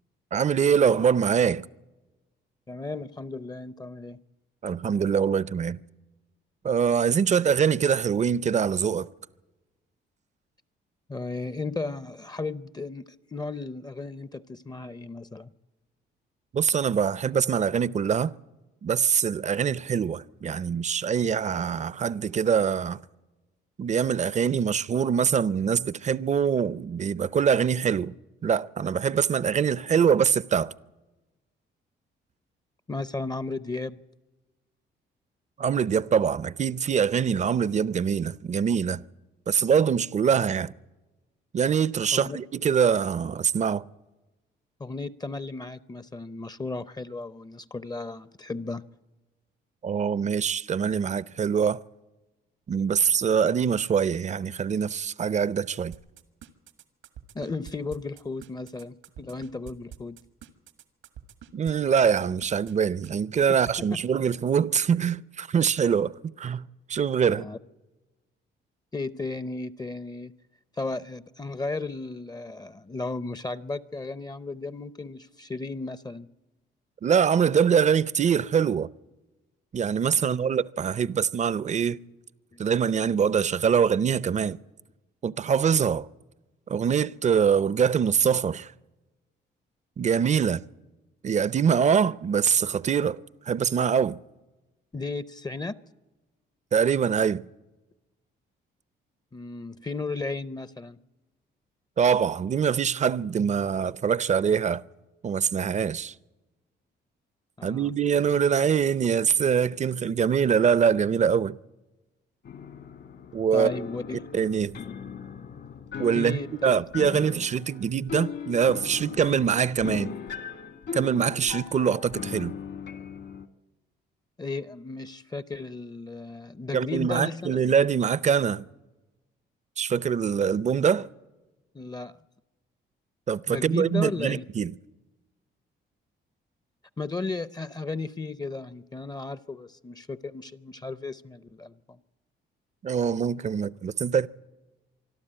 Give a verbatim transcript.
عامل ايه الاخبار معاك؟ تمام، الحمد لله. انت عامل ايه؟ الحمد لله والله تمام. آه عايزين شويه اغاني كده حلوين كده على ذوقك. آه، انت حابب ت- نوع الاغاني اللي انت بتسمعها ايه مثلا؟ بص انا بحب اسمع الاغاني كلها، بس الاغاني الحلوه يعني مش اي حد كده بيعمل اغاني مشهور مثلا الناس بتحبه بيبقى كل اغانيه حلوه. لا انا بحب اسمع الاغاني الحلوه بس بتاعته. مثلا عمرو دياب. عمرو دياب طبعا اكيد في اغاني لعمرو دياب جميله جميله، بس برضه مش كلها يعني. يعني ترشح لي اغنية ايه كده اسمعه؟ اغنية تملي معاك مثلا مشهورة وحلوة والناس كلها بتحبها. اه ماشي تملي معاك حلوة، بس قديمة شوية يعني خلينا في حاجة أجدد شوية. آه، في برج الحوت مثلا لو انت برج الحوت. مم، لا يا عم مش عجباني يعني كده، أنا عشان مش برج الحوت مش حلوة. شوف غيرها. آه، ايه تاني ايه تاني؟ طب آه، نغير ال آه، لو مش عاجبك اغاني عمرو دياب ممكن نشوف شيرين مثلا. لا عمرو دياب ليه أغاني كتير حلوة. يعني مثلا أقول لك بحب أسمع له إيه، كنت دايما يعني بقعد أشغلها وأغنيها كمان، كنت حافظها. أغنية آه، ورجعت من السفر، جميلة. هي قديمة اه بس خطيرة، بحب أسمعها أوي. دي تسعينات. تقريبا أيوة. مم، في نور العين مثلا. طبعا دي ما فيش حد ما اتفرجش عليها وما سمعهاش. آه. حبيبي يا نور العين يا ساكن خ- جميلة، لا لا جميلة قوي. و طيب و- إيه تاني؟ واللي في هي في اغاني في الشريط الجديد ده، لا في شريط كمل معاك كمان. كمل معاك الشريط كله اعتقد حلو. ايه مش فاكر ال... ده كمل جديد ده معاك لسه نازل؟ الليلة دي معاك انا. مش فاكر الالبوم ده؟ لا. طب ده فاكر له ايه جديد ده من ولا الاغاني ايه؟ الجديدة؟ ما تقول لي أ- اغاني فيه كده يمكن انا عارفه بس مش فاكر، مش مش عارف اسم الالبوم. اه ممكن، بس انت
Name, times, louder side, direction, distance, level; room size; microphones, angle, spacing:
voice 1, 0.3-1.6 4.6-5.8 6.6-9.1 16.5-18.3 18.8-23.0 23.8-28.1 28.4-30.7 35.6-39.0 39.5-40.7 41.5-43.8 49.8-51.8 52.7-55.9 61.5-67.5 77.0-78.9 79.7-82.0 82.6-84.6 85.2-86.1 86.7-88.7 90.0-90.6 91.2-94.2 96.7-97.5 102.0-104.8 105.2-106.1 107.6-111.6 113.3-113.7 114.3-114.8 116.0-120.2 120.9-122.5 126.7-128.6 129.8-131.1 133.3-134.7 142.8-144.3, right 7 dB, 35° right, 0.6 m, -24 dB
voice 2, 2.7-4.2 11.1-15.5 32.9-34.0 42.1-42.4 44.8-48.9 57.3-60.2 67.3-67.6 68.9-70.3 70.8-76.3 80.2-80.5 82.5-82.6 94.9-95.8 99.3-101.0 107.6-107.9 113.5-114.3 116.2-116.8 117.2-117.4 124.4-127.7 131.7-132.1 133.5-134.4 137.0-142.0, left 3 dB, 20° left, 0.6 m, -35 dB
sound 1, 55.9-61.7 62.0-62.7 63.0-63.1 63.4-63.9, right 10 dB, 90° right, 1.9 m, -45 dB
sound 2, 112.5-123.5, left 6 dB, 60° left, 1.8 m, -38 dB
25.0 x 12.5 x 8.9 m
cardioid pair, 90°, 20 cm